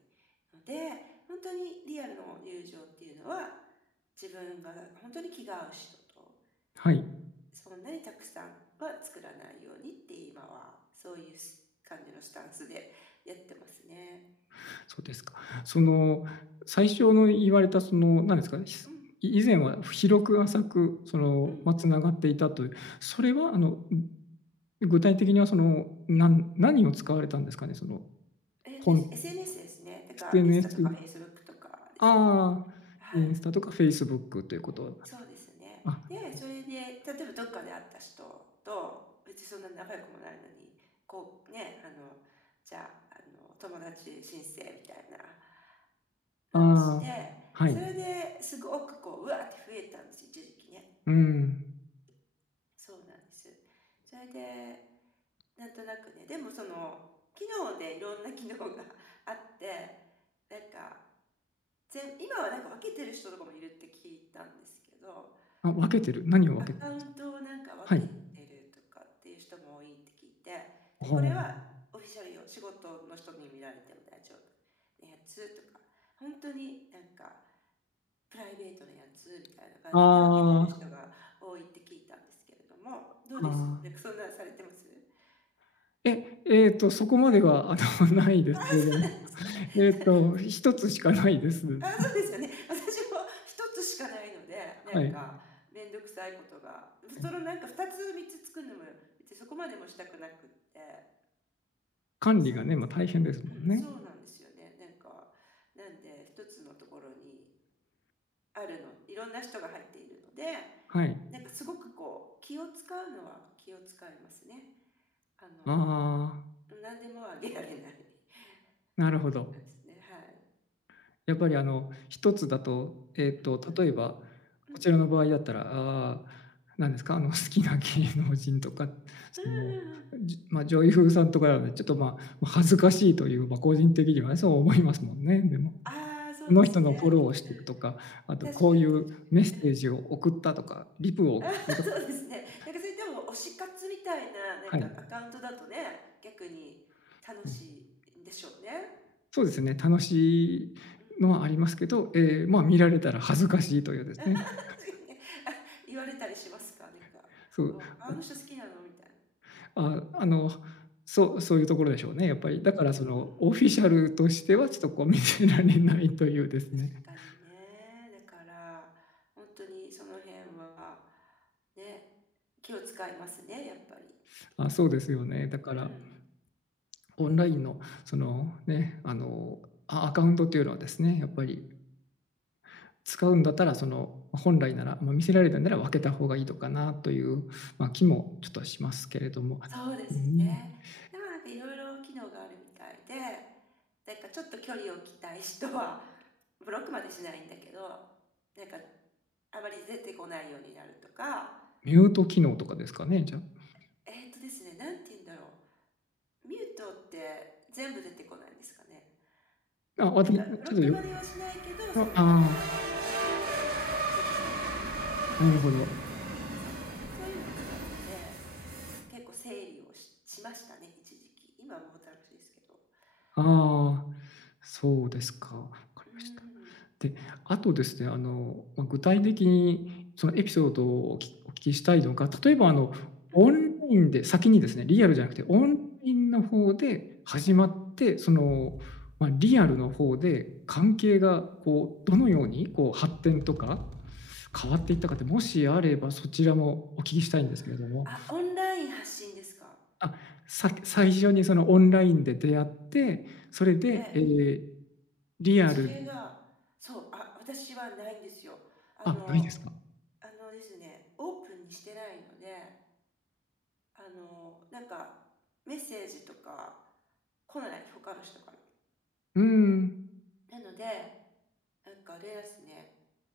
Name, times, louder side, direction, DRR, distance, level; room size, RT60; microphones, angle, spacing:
voice 1, 0.5-3.5 4.2-5.9 6.2-6.3 7.5-8.5 8.8-11.5 11.8-14.2 18.9-19.1 21.4-21.9 28.6-32.0 33.0-33.3 35.0-39.0 39.3-45.9 46.5-50.8 52.8-54.8 55.6-57.0 57.3-59.9 60.5-60.9 61.9-65.6 66.6-68.1 68.4-68.6 68.9-70.0 70.2-71.5 71.9-74.4 75.0-75.5 76.0-77.3 78.3-80.3 80.6-82.2 82.7-85.4 88.5-89.8 90.1-90.2 91.8-98.9 99.3-100.3 100.7-101.0 102.5-102.6 103.5-107.4 108.5-110.9 111.3-114.6 115.4-115.7 116.7-117.9 118.3-118.6 119.8-120.4 123.7-123.9 124.7-124.9 129.3-130.0 135.8-136.5 136.8-137.1 137.5-137.6 138.4-138.8 139.5-139.7 141.4-146.7 147.2-147.8 148.1-148.9 150.3-150.5 151.0-151.2 154.2-159.2 162.8-163.5 166.7-171.4 171.8-172.0 172.6-174.1 175.7-176.1 189.7-190.7 191.1-193.4 194.1-196.3 196.6-198.0 198.6-198.8 199.5-201.7 204.1-205.5 206.4-209.0 210.2-212.7 213.0-213.8 214.1-214.9 215.4-215.7 216.4-218.4 219.1-222.5 223.0-223.4 226.1-226.7 233.3-233.4 235.5-235.6 237.5-237.6 247.2-249.8 253.9-254.1 255.7-256.3 256.8-259.5 260.2-262.7 263.9-265.1 265.7-266.7 267.5-268.6 270.5-271.1 271.8-272.9, equal, 15° right, 1 dB, 2.4 m, -43 dB
voice 2, 14.5-16.4 16.7-18.8 19.2-24.0 24.8-28.0 28.9-29.0 30.3-30.9 32.0-32.6 33.1-34.9 35.8-36.0 46.5-47.0 47.6-47.8 51.1-51.6 65.6-66.6 67.9-68.1 71.0-71.4 79.9-80.7 83.4-83.8 86.0-86.2 86.5-89.0 89.5-91.8 94.9-95.1 97.2-97.3 102.2-103.8 110.9-111.2 115.7-116.4 119.0-119.5 121.3-121.8 122.2-124.1 124.8-126.4 126.8-129.7 130.1-135.7 136.5-137.4 137.7-139.0 139.3-141.4 144.7-144.9 147.4-147.6 149.3-154.4 157.6-157.9 159.5-160.6 161.1-166.9 167.2-167.3 174.6-175.9 177.2-179.6 179.9-181.6 182.7-182.8 183.1-184.1 184.3-188.2 188.5-189.6 190.2-190.6 190.9-191.1 201.9-203.4 210.0-210.4 210.7-210.9 212.0-212.6 215.4-215.9 223.4-224.0 224.7-225.8 227.0-229.8 230.2-231.2 231.6-233.1 233.3-235.8 236.0-237.0 237.3-237.7 238.0-239.0 239.2-243.8 244.2-246.8 247.1-248.1 250.0-253.2 253.5-254.6 255.4-255.9 259.0-259.5 269.4-269.9, left 4 dB, 70° left, 13 dB, 0.5 m, -25 dB
sound 1, 210.9-219.0, right 2 dB, 55° right, 2.2 m, -35 dB
sound 2, 238.4-239.2 239.5-240.2 241.1-241.2 242.1-242.8 243.1-245.5, equal, 70° right, 1.9 m, -43 dB
11.5 x 8.2 x 7.5 m, 0.78 s
head